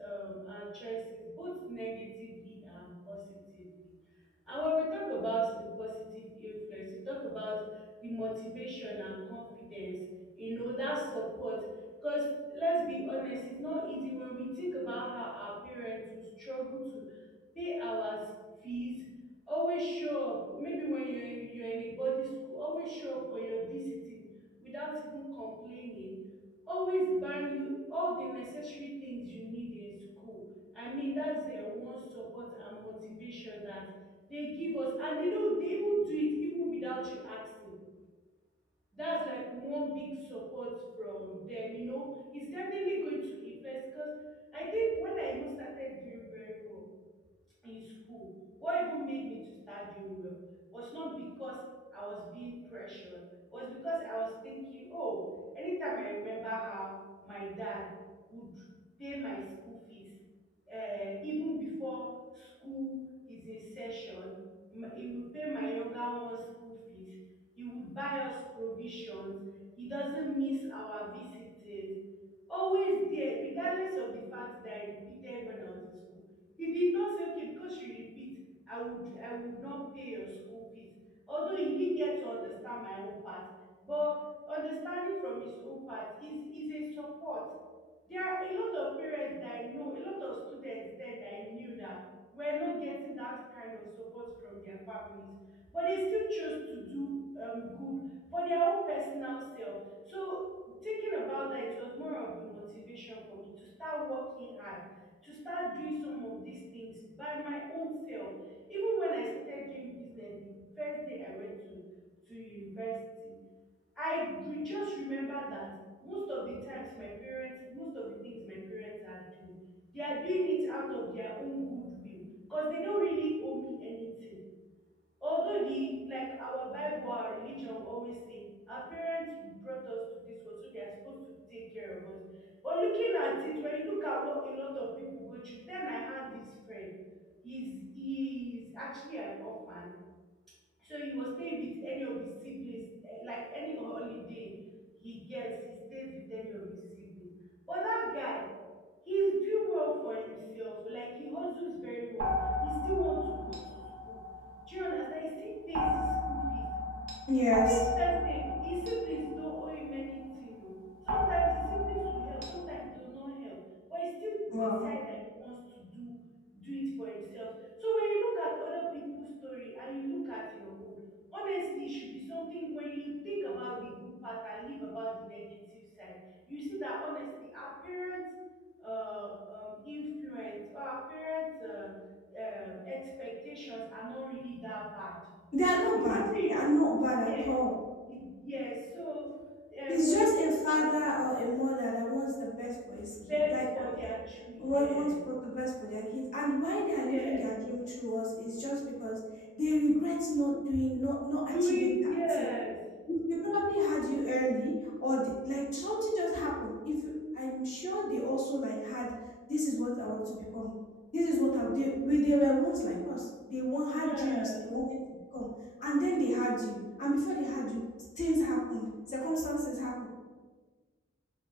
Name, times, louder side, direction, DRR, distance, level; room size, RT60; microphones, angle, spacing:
voice 1, 0.0-3.2 3.5-3.9 4.5-7.6 8.0-10.0 10.4-11.6 12.0-17.1 17.5-18.2 18.6-19.0 19.5-24.3 24.6-26.1 26.7-30.4 30.7-33.9 34.3-37.7 38.9-44.1 44.5-46.9 47.6-47.8 48.1-48.3 48.6-50.4 50.7-51.6 51.9-53.2 53.5-55.2 55.5-56.9 57.2-57.9 58.3-58.5 59.0-60.0 60.7-62.1 62.4-64.4 64.7-67.0 67.6-69.3 69.8-71.9 72.5-76.2 76.6-78.3 78.7-80.9 81.3-83.4 83.8-87.5 88.1-92.0 92.3-95.2 95.7-98.0 98.3-99.8 100.1-100.4 100.8-104.8 105.2-108.3 108.7-110.5 110.8-111.8 112.3-113.3 114.0-115.7 116.0-119.5 119.9-122.2 122.5-124.4 125.2-131.2 131.5-132.2 132.6-136.9 137.4-139.9 140.8-144.5 145.0-147.3 147.7-148.4 149.1-152.3 152.6-154.2 154.7-156.7 157.7-160.7 161.1-163.6 163.9-166.1 166.5-167.5 167.8-171.0 171.3-175.6 176.0-176.2 176.5-178.3 178.8-181.9 182.3-185.2 186.0-186.6 187.1-187.5 188.1-189.3 189.7-190.9 193.2-195.2 197.0-197.5 201.5-202.8 213.9-214.6 220.0-220.1, right 1 dB, ahead, -8 dB, 0.8 m, -37 dB
sound 1, 152.2-155.0 155.7-160.3 161.1-162.9, left 1 dB, 75° right, 0.5 m, -34 dB
voice 2, 157.3-157.7 164.5-164.9 185.5-186.2 186.5-187.7 189.9-193.9 194.6-199.2 199.6-201.4 201.8-201.9 203.1-209.1 209.5-210.7 211.1-215.0 215.3-215.5 215.8-217.8 218.2-220.1, equal, 40° left, -6 dB, 0.9 m, -31 dB
2.9 x 2.5 x 2.3 m, 1.3 s
head